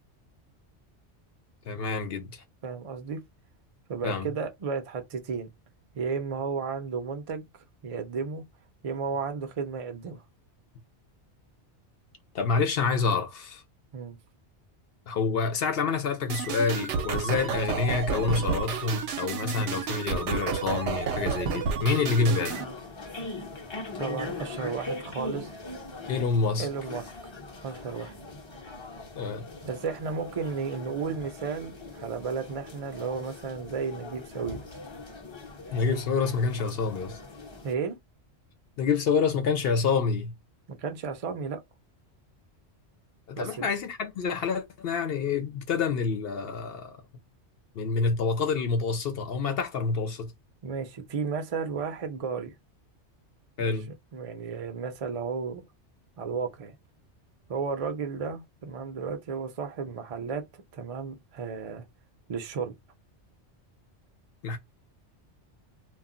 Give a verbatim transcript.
تمام جدا. فاهم قصدي؟ فبقى فاهم. كده بقت حتتين، يا إما هو عنده منتج يقدمه، يا إما هو عنده خدمة يقدمها. طب معلش انا عايز اعرف، مم. هو ساعة لما انا سألتك السؤال هو ازاي الاغنياء كونوا ثرواتهم، او مثلا لو في ملياردير عصامي حاجة زي كده، مين اللي جه في بالك؟ طبعا أشهر واحد خالص ايلون ماسك. إيلون ماسك، أشهر واحد. آه. بس إحنا ممكن ن- نقول مثال على بلدنا إحنا، اللي هو مثلا زي نجيب ساويرس. نجيب ساويرس ما كانش عصامي اصلا. إيه؟ نجيب ساويرس ما كانش عصامي. ما كانش عصامي، لأ. طب بس احنا عايزين حد زي حالاتنا، يعني ايه، ابتدى من ال من من الطبقات المتوسطة او ما تحت المتوسطة. ماشي، في مثل واحد جاري، حلو. مش يعني مثل أهو على الواقع يعني. هو الراجل ده تمام دلوقتي هو صاحب محلات، تمام، آه للشرب.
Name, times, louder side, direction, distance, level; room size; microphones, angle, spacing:
voice 1, 1.7-2.4 4.0-4.3 12.3-13.6 15.1-22.5 26.1-26.7 29.2-29.5 35.7-37.2 38.8-40.4 43.3-47.0 47.8-50.3 53.6-53.9 64.4-64.6, left 5 dB, 60° left, 0.8 m, -27 dB
voice 2, 2.6-3.2 3.9-5.5 5.9-7.4 7.8-8.4 8.8-10.2 13.9-14.2 22.2-22.4 24.0-25.5 26.6-27.1 27.6-28.1 29.6-34.6 37.6-38.0 40.7-41.6 43.4-43.7 50.6-52.5 53.6-53.8 54.1-55.6 56.2-56.7 57.5-60.4 60.7-61.8 62.3-62.8, right 5 dB, 45° right, 0.5 m, -33 dB
sound 1, 16.3-22.7, right 6 dB, 80° right, 0.9 m, -31 dB
sound 2, 22.5-37.7, left 3 dB, 30° left, 0.6 m, -41 dB
2.3 x 2.1 x 3.7 m
omnidirectional pair, 1.2 m